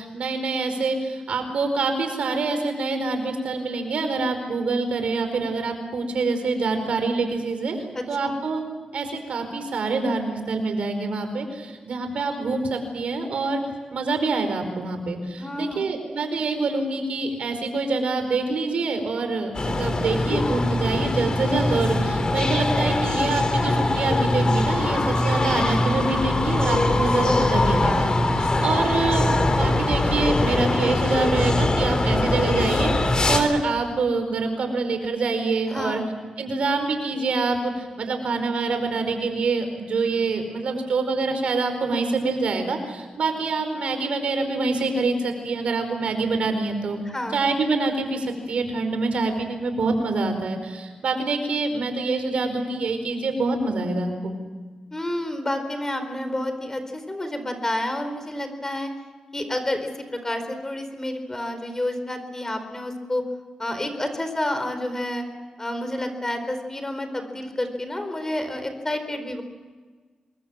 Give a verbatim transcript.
नए-नए ऐसे आपको काफ़ी सारे ऐसे नए धार्मिक स्थल मिलेंगे अगर आप गूगल करें या फिर अगर आप पूछें जैसे जानकारी लें किसी से, तो अच्छा। आपको ऐसे काफ़ी सारे धार्मिक स्थल मिल जाएँगे वहाँ पे, जहाँ पे आप घूम सकती हैं और मज़ा भी आएगा आपको वहाँ पे। हाँ। देखिए, मैं तो यही बोलूँगी कि ऐसी कोई जगह आप देख लीजिए और मतलब देखिए, घूम के जाइए जल्द से जल्द और मेरे को लगता है कि ये आपकी जो छुट्टियाँ बीतेंगी ना, ये सबसे ज़्यादा आनंद में बीतेंगी और आपको ज़्यादा मज़ा भी आएगा। और बाकी देखिए मेरा तो यही सुझाव रहेगा कि आप ऐसी जगह जाइए और आप गर्म कपड़े लेकर जाइए और हाँ। इंतज़ाम भी कीजिए आप मतलब खाना वगैरह बनाने के लिए जो ये मतलब स्टोव वगैरह शायद आपको वहीं से मिल जाएगा। बाकी आप मैगी वगैरह भी वहीं से ही खरीद सकती हैं अगर आपको मैगी बनानी है तो। हाँ। चाय भी बना के पी सकती है, ठंड में चाय पीने में बहुत मज़ा आता है। बाकी देखिए मैं तो यही सुझाव दूँगी यही कीजिए, बहुत मज़ा आएगा आपको। हुँ, वाक़ई में आपने बहुत ही अच्छे से मुझे बताया और मुझे लगता है कि अगर इसी प्रकार से थोड़ी-सी मेरी अ, जो योजना थी आपने उसको अ, एक अच्छा-सा अ, जो है अ, मुझे लगता है तस्वीरों में तब्दील करके ना मुझे अ, एक्साइटेड भी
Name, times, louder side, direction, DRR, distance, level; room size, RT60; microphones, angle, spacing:
voice 1, 0.0-8.6 8.9-13.6 13.9-29.2 29.5-32.9 33.3-36.0 36.4-47.0 47.3-54.3, right 3 dB, 75° right, 6 dB, 4.8 m, -26 dB
voice 2, 7.9-8.3 15.4-16.0 35.7-36.0 47.1-47.4 54.9-58.9 59.3-63.2 63.6-65.2 65.6-69.4, left 1 dB, 20° left, 8 dB, 4.4 m, -29 dB
sound 1, 19.5-33.4, left 2 dB, 40° left, 3.6 m, -22 dB
25.5 x 22.0 x 7.5 m, 1.4 s
cardioid pair, 60°, 2 cm